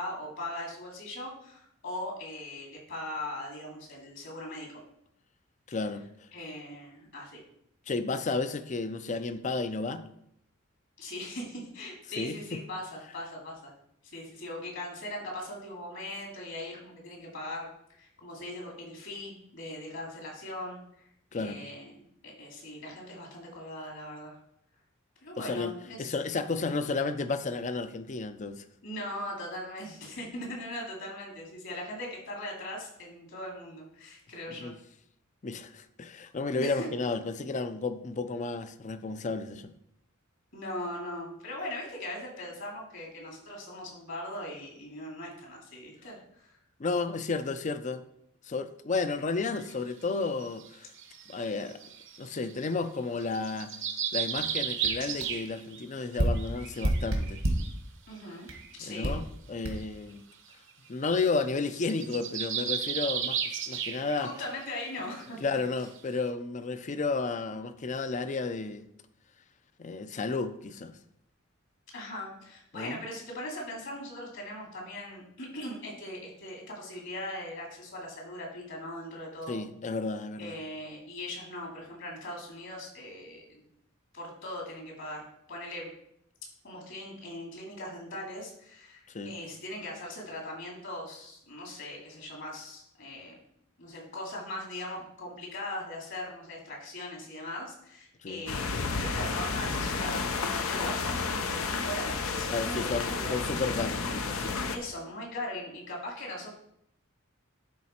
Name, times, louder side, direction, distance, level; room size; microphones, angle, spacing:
voice 1, 0.0-4.8 6.3-7.4 11.0-13.7 14.0-24.4 25.2-26.1 28.8-34.7 36.6-36.9 40.5-46.6 58.1-58.5 58.8-59.2 64.2-65.4 65.8-65.9 71.9-79.6 80.4-83.6 84.1-85.2 85.5-85.9 86.6-93.3 93.8-103.4 104.7-106.5, left 1 dB, 65° left, 2.5 m, -40 dB
voice 2, 5.7-6.0 7.9-10.0 12.2-12.6 21.3-21.6 25.4-28.6 34.6-34.8 35.4-39.7 46.8-48.0 48.4-50.9 51.3-51.8 52.2-53.7 54.1-57.4 58.8-60.2 60.9-64.3 65.4-68.8 69.8-71.0 72.7-73.0 79.5-80.6 89.1-89.3 98.2-98.4 102.5-104.6, left 3 dB, 35° left, 0.5 m, -32 dB
sound 1, 49.6-49.7 50.4-52.7 53.2-55.9 56.1-57.7 58.2-58.3 58.5-58.7 59.8-59.9 60.1-60.2 60.5-60.7 61.1-61.2 61.5-64.4 64.7-64.8 65.2-65.3 66.0-66.1, right 8 dB, 60° right, 0.9 m, -34 dB
sound 2, 54.4-54.5 54.8-54.9 55.2-55.4 56.2-57.7 58.5-58.6 59.0-59.3 59.6-59.7, right 1 dB, 80° right, 1.6 m, -29 dB
sound 3, 98.5-104.8, left 4 dB, 85° left, 0.7 m, -31 dB
10.5 x 4.1 x 4.3 m
head